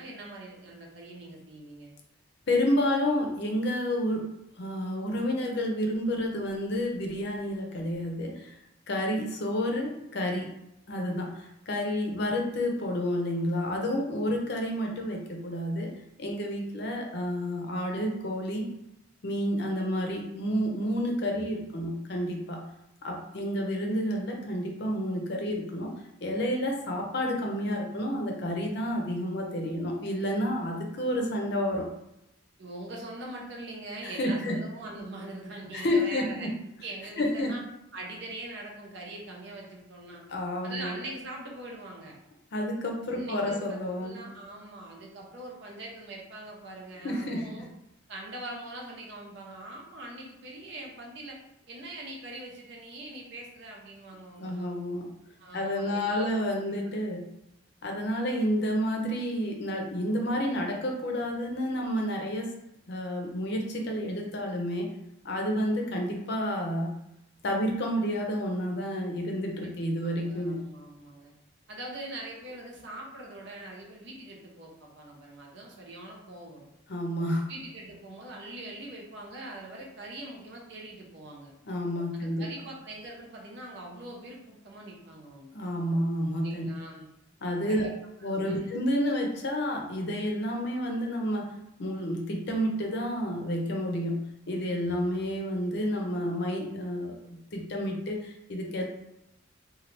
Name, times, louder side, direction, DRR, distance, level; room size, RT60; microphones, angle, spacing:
voice 1, 0.0-1.9 32.6-36.5 36.8-37.6 37.9-40.2 40.6-42.2 43.1-47.7 48.1-51.4 51.7-54.8 55.4-56.3 69.6-71.3 71.7-76.7 77.5-81.5 82.1-85.5 86.4-87.1 87.7-87.9 88.2-88.7, right 2 dB, 60° right, -2 dB, 0.8 m, -43 dB
voice 2, 2.5-4.3 4.6-8.6 8.9-10.5 10.9-15.9 16.2-18.7 19.2-22.6 23.0-25.9 26.2-31.9 34.0-34.6 35.7-36.5 37.2-37.6 40.3-41.0 42.5-44.2 47.0-47.6 54.4-55.1 55.5-57.2 57.8-62.5 62.9-64.9 65.2-66.9 67.4-70.6 76.9-77.5 81.7-82.5 85.5-86.7 87.4-87.9 88.2-91.5 91.8-94.2 94.5-98.8, equal, 55° left, 1 dB, 0.6 m, -30 dB
2.7 x 2.3 x 3.2 m, 0.85 s
head